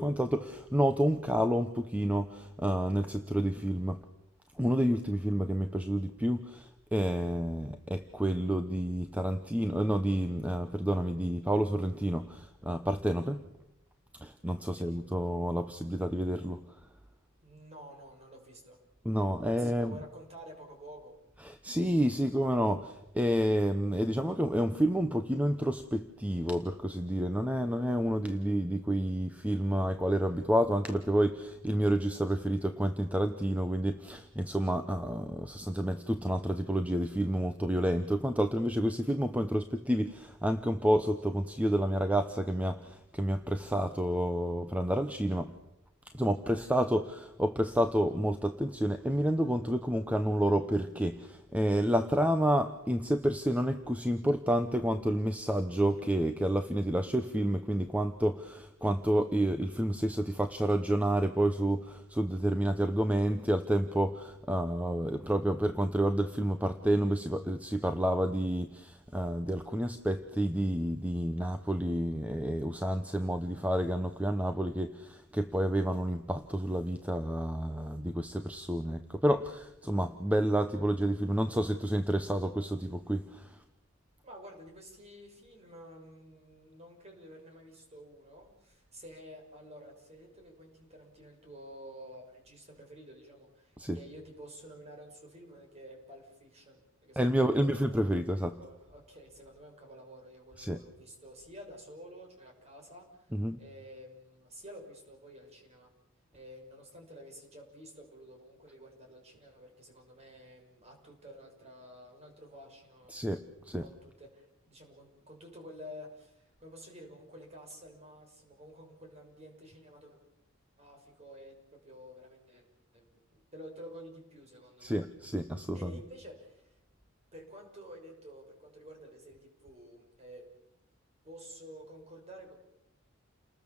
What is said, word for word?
quant'altro, noto un calo un pochino uh, nel settore dei film. Uno degli ultimi film che mi è piaciuto di più è, è quello di Tarantino, eh, no, di, uh, perdonami, di Paolo Sorrentino, uh, Partenope. Non so se hai avuto la possibilità di vederlo. No, no, non l'ho visto. No, Se è... può raccontare poco poco. Sì, sì, come no. E, e diciamo che è un film un pochino introspettivo, per così dire, non è, non è uno di, di- di quei film ai quali ero abituato, anche perché poi il mio regista preferito è Quentin Tarantino, quindi insomma, eh, sostanzialmente tutta un'altra tipologia di film molto violento e quant'altro. Invece questi film un po' introspettivi, anche un po' sotto consiglio della mia ragazza che mi ha, che mi ha prestato per andare al cinema, insomma, ho prestato, ho prestato molta attenzione e mi rendo conto che comunque hanno un loro perché. Eh, la trama in sé per sé non è così importante quanto il messaggio che, che alla fine ti lascia il film, e quindi quanto, quanto il, il film stesso ti faccia ragionare poi su, su determinati argomenti. Al tempo, eh, proprio per quanto riguarda il film Partenope, si, pa- si parlava di, eh, di alcuni aspetti di, di Napoli, e usanze e modi di fare che hanno qui a Napoli, che, che poi avevano un impatto sulla vita eh, di queste persone, ecco. Però, insomma, bella tipologia di film. Non so se tu sei interessato a questo tipo qui. Ma guarda, di questi film mm, non credo di averne mai visto uno. Se allora ti sei detto che Quentin Tarantino è il tuo regista preferito, diciamo, Sì, e io ti posso nominare un suo film che è Pulp Fiction, perché è il secondo mio, me è il mio film preferito, esatto. ok, secondo me è un capolavoro. Io quel Sì. film l'ho visto sia da solo, cioè a casa, Mhm. ehm, sia l'ho visto poi al cinema. E nonostante l'avessi già visto, ho voluto comunque riguardarlo al cinema perché secondo me ha tutto un'altra- un altro fascino, Sì, sì. con tutte, diciamo, con, con tutto quel, come posso dire, con quelle casse al massimo, comunque con quell'ambiente cinematografico, e proprio veramente eh, te lo, te lo godi di più secondo me. Sì, sì, E assolutamente. invece, per quanto hai detto, per quanto riguarda le serie T V, eh, posso concordare con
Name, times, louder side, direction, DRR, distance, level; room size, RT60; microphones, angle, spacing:
voice 1, 0.0-4.0 4.6-13.4 14.2-16.6 19.0-20.0 21.4-45.5 46.1-83.5 93.8-94.0 97.2-98.5 100.6-100.8 103.3-103.6 113.1-113.8 124.8-125.9, equal, 5° right, 8 dB, 1.0 m, -29 dB
voice 2, 17.4-18.8 19.4-21.1 84.2-98.2 98.5-105.9 106.3-113.2 113.8-120.2 120.8-122.6 122.9-125.0 125.7-126.7 127.3-130.4 131.2-132.5, equal, 30° right, 3 dB, 6.5 m, -50 dB
30.0 x 20.0 x 7.3 m, 0.89 s
head